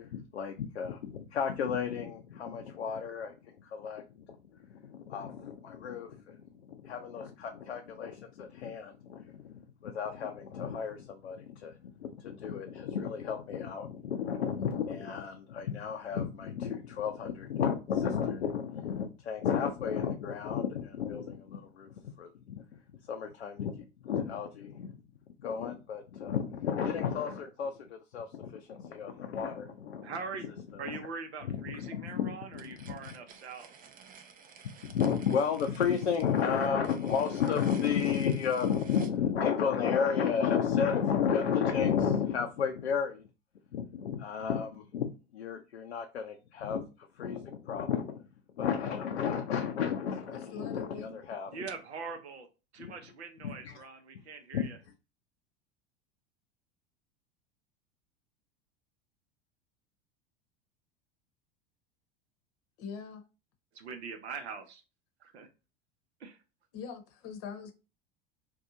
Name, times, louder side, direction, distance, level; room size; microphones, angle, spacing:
voice 1, 0.0-22.8 23.1-25.0 25.4-31.1 31.4-33.2 34.8-43.3 43.7-48.2 48.6-51.8 52.8-52.9 53.4-53.8 54.5-54.7, left 7 dB, 85° left, 0.5 m, -33 dB
voice 2, 30.0-30.5 30.8-33.7 51.5-52.5 52.7-54.8 63.7-64.8 65.2-65.5 66.2-66.4, right 5 dB, 80° right, 0.7 m, -42 dB
sound 1, 32.5-39.2, right 6 dB, 25° right, 0.5 m, -53 dB
voice 3, 50.3-51.2 62.8-63.2 66.7-67.7, left 6 dB, 45° left, 0.8 m, -42 dB
2.7 x 2.3 x 3.7 m
figure-of-eight pair, 80°, 32 cm